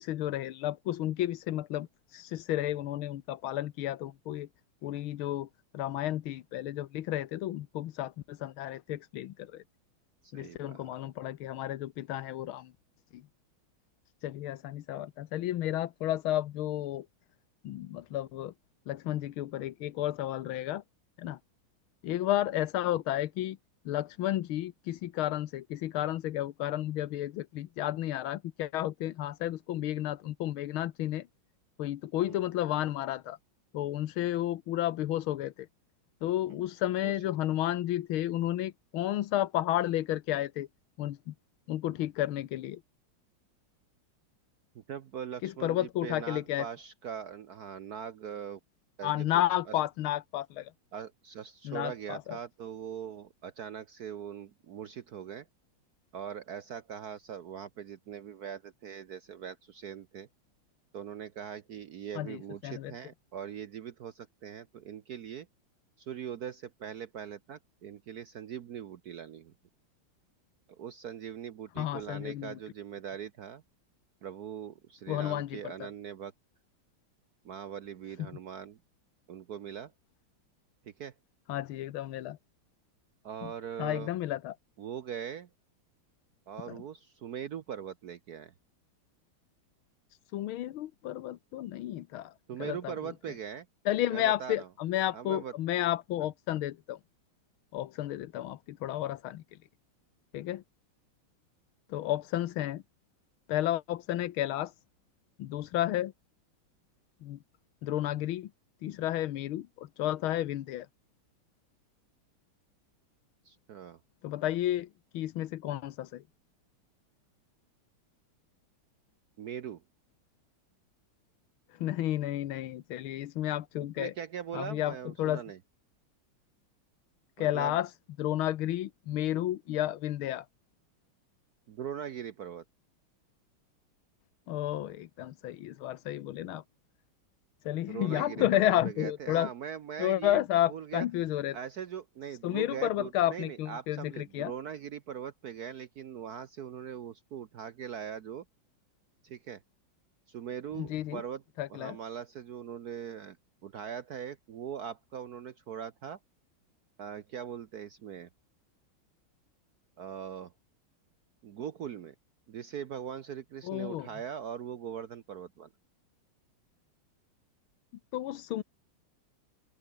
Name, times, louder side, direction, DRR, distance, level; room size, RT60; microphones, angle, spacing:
voice 1, 0.0-4.5 4.8-5.5 5.7-9.6 10.3-12.7 13.1-13.2 14.2-17.1 17.6-18.5 18.9-20.8 21.2-21.4 22.0-23.6 23.9-31.3 31.8-33.4 33.7-35.7 36.2-40.7 41.0-41.3 41.7-42.8 45.4-46.7 49.0-50.7 51.7-52.2 62.2-62.9 71.8-72.5 75.1-75.9 81.5-82.4 83.4-83.5 83.8-84.6 90.3-92.3 92.6-92.9 93.9-97.0 97.7-99.4 100.3-100.6 101.9-102.8 103.5-104.7 105.4-106.1 107.2-107.4 107.8-108.5 108.8-110.9 114.2-114.9 115.1-116.2 121.7-124.1 124.5-125.4 127.4-127.9 128.2-130.5 134.5-136.6 137.7-139.5 140.0-141.6 142.4-144.5 150.7-151.2 151.6-152.0 163.6-164.1 168.1-168.6, left 13 dB, 90° left, 1.7 m, -32 dB
voice 2, 10.2-10.9 32.3-32.4 37.0-37.1 44.7-48.6 49.0-49.4 50.9-55.5 56.1-60.3 60.9-65.5 66.0-69.5 70.7-73.6 74.2-76.3 77.4-78.8 79.3-79.9 80.8-81.1 83.2-84.1 84.8-85.5 86.5-88.5 92.5-93.7 94.1-94.7 95.1-95.5 113.4-114.0 119.4-119.8 124.0-125.6 127.4-127.8 131.7-132.6 137.7-140.4 140.7-141.1 141.5-148.4 149.2-149.6 150.3-151.4 151.7-153.4 153.6-156.2 157.0-158.3 160.0-160.5 161.4-162.1 162.5-165.7, right 8 dB, 60° right, 1.2 m, -41 dB
open air
omnidirectional pair, 2.2 m